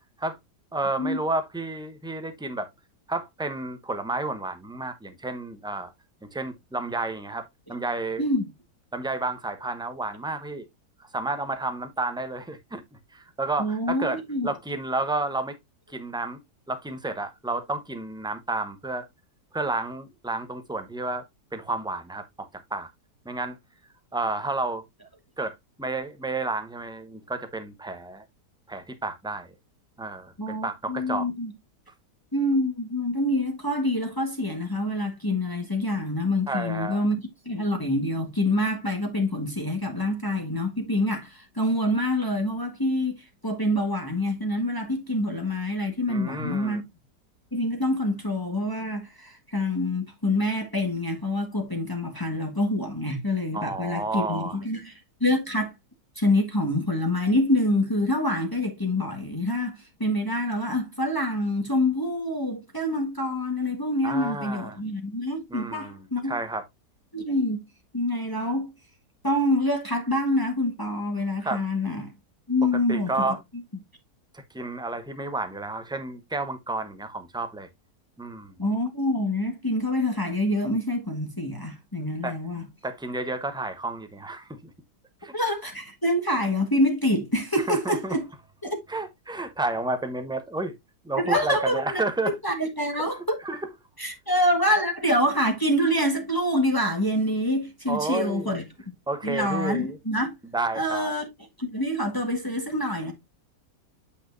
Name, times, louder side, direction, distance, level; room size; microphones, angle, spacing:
voice 1, 0.7-2.7 3.1-5.9 6.3-8.2 8.9-10.7 11.1-12.8 13.1-15.5 15.9-16.4 16.7-19.0 19.5-21.2 21.5-22.9 23.2-23.6 24.1-24.8 25.4-28.2 28.7-29.5 30.0-31.3 36.5-37.0 46.1-46.8 53.5-54.6 64.0-64.8 65.5-66.6 71.4-71.6 72.7-73.4 74.3-77.7 78.2-78.6 82.2-82.4 82.8-84.5 85.2-85.3 87.7-88.1 88.9-90.8 91.0-92.3 93.4-93.6 97.9-98.6 99.1-100.0 100.5-101.1, right 2 dB, 5° right, 0.7 m, -31 dB
voice 2, 13.6-14.5 30.4-31.5 32.3-37.2 37.4-46.8 47.5-55.7 56.1-66.3 67.1-67.6 67.9-68.7 69.2-72.1 72.5-73.3 78.6-82.6 85.3-88.2 88.6-88.8 91.2-93.4 94.0-98.6 99.2-100.3 100.7-101.3 101.6-103.1, left 1 dB, 15° left, 1.5 m, -26 dB
8.5 x 5.6 x 2.6 m
omnidirectional pair, 1.8 m